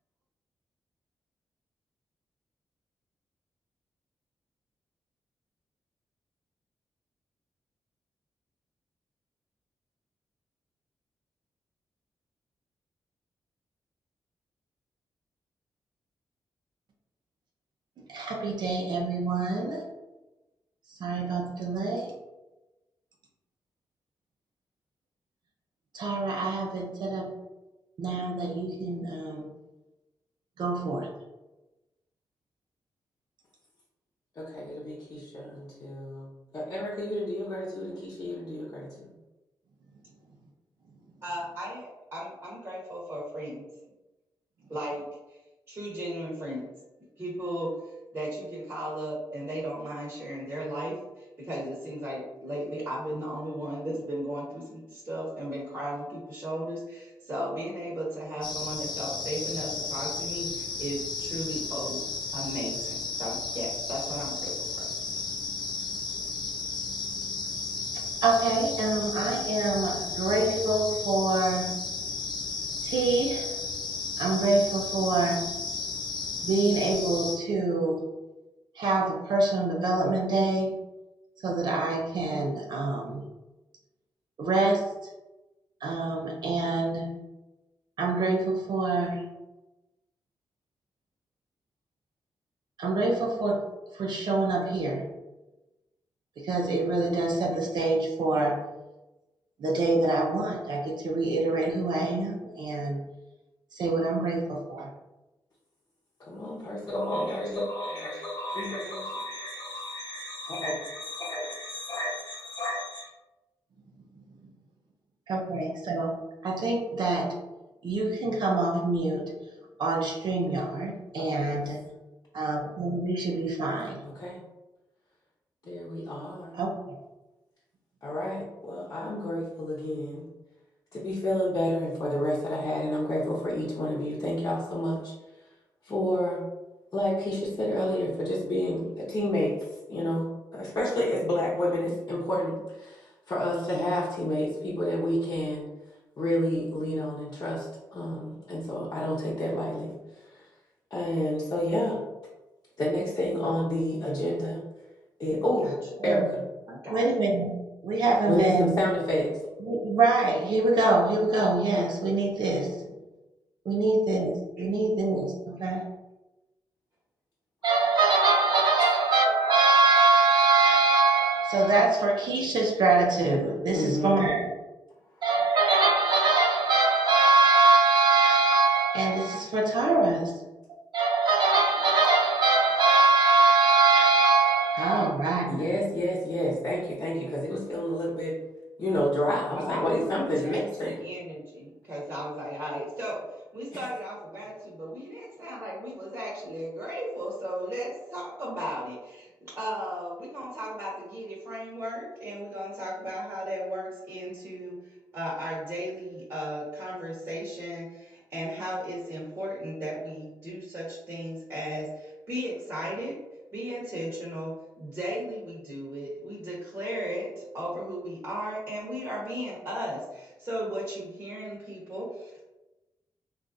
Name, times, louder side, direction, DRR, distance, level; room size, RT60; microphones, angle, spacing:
voice 1, 18.1-19.8 21.0-22.1 25.9-27.3 28.0-29.5 30.6-31.1 68.2-71.7 72.8-73.5 74.2-75.4 76.4-78.0 78.8-80.7 81.4-83.2 84.4-84.8 85.8-87.1 88.0-89.2 92.8-93.6 94.0-95.0 96.4-98.6 99.6-103.0 103.8-104.9 115.3-116.1 116.4-117.3 117.8-119.3 119.8-121.8 122.3-124.0 126.5-126.7 156.0-156.3 156.9-157.5 157.8-158.7 159.6-162.8 163.7-165.8 167.6-174.5 175.2-180.3 180.9-185.4, right 3 dB, 75° right, -1 dB, 0.6 m, -24 dB
voice 2, 34.4-36.3 36.5-39.1 106.3-113.1 121.2-121.6 124.1-124.4 125.7-126.6 128.0-130.3 130.9-135.1 135.8-136.4 136.9-139.6 139.9-145.7 146.2-149.9 150.3-150.4 150.9-152.0 152.8-154.6 155.2-155.7 156.0-156.4 158.3-159.4 168.8-168.9 173.7-174.3 185.0-185.1 185.4-188.4 188.8-191.0 193.7-193.9, left 1 dB, 50° left, -8 dB, 0.8 m, -30 dB
voice 3, 41.2-43.6 44.7-45.0 45.7-46.7 47.2-47.7 48.1-62.0 62.3-64.9 155.6-155.7 156.7-157.0 164.6-164.7 189.5-193.2 193.5-204.8 205.1-213.1 213.5-214.5 214.8-222.4, equal, 35° right, -7 dB, 1.1 m, -36 dB
sound 1, 58.4-77.4, left 4 dB, 80° left, 0.7 m, -34 dB
3.4 x 2.5 x 2.6 m, 1.0 s
cardioid pair, 90°, 8 cm